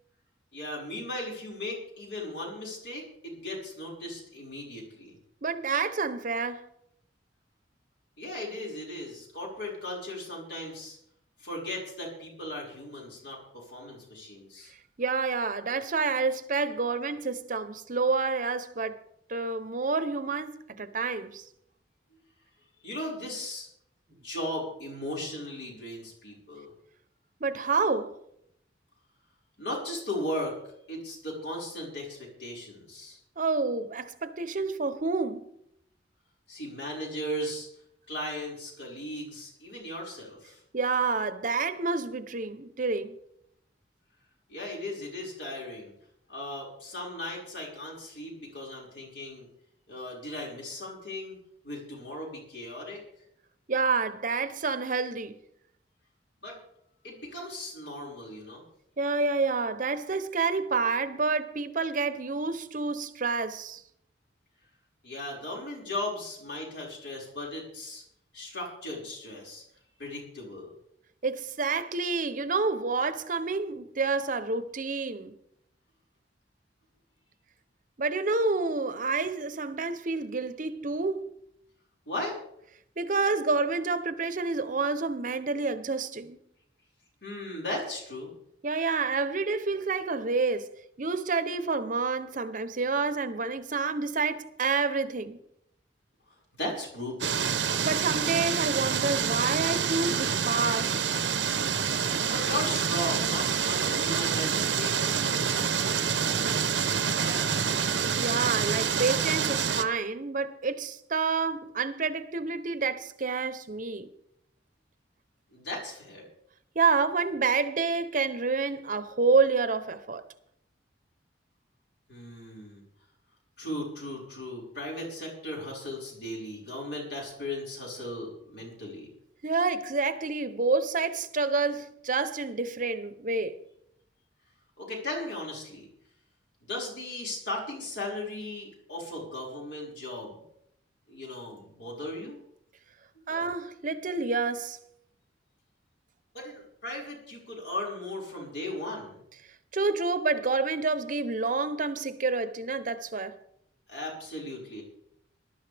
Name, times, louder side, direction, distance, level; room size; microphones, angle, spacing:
voice 1, 0.5-5.1 8.2-11.0 11.4-14.7 22.8-23.7 24.2-26.7 29.6-30.5 30.9-33.2 36.5-37.7 38.1-40.6 44.5-45.9 46.3-49.5 49.9-51.4 51.6-53.0 56.4-56.6 57.0-58.6 65.0-68.0 68.3-69.6 70.0-70.7 82.1-82.4 87.2-88.3 96.5-97.5 102.3-107.8 115.5-116.3 122.1-122.8 123.6-129.1 134.8-135.9 136.6-140.4 141.1-142.4 146.3-149.2 153.9-154.8, left 1 dB, 65° left, 5.4 m, -37 dB
voice 2, 5.4-6.6 15.0-19.0 19.3-21.4 27.4-28.1 33.4-35.4 40.7-43.2 53.7-55.4 59.0-63.8 71.2-75.4 78.0-81.3 83.0-86.4 88.6-90.7 91.0-95.4 97.8-101.0 108.2-114.1 116.7-120.2 129.4-133.6 143.3-144.8 149.7-153.3, right 4 dB, 45° right, 0.8 m, -28 dB
sound 1, 97.2-109.8, right 7 dB, 80° right, 0.8 m, -27 dB
20.5 x 11.5 x 3.4 m
head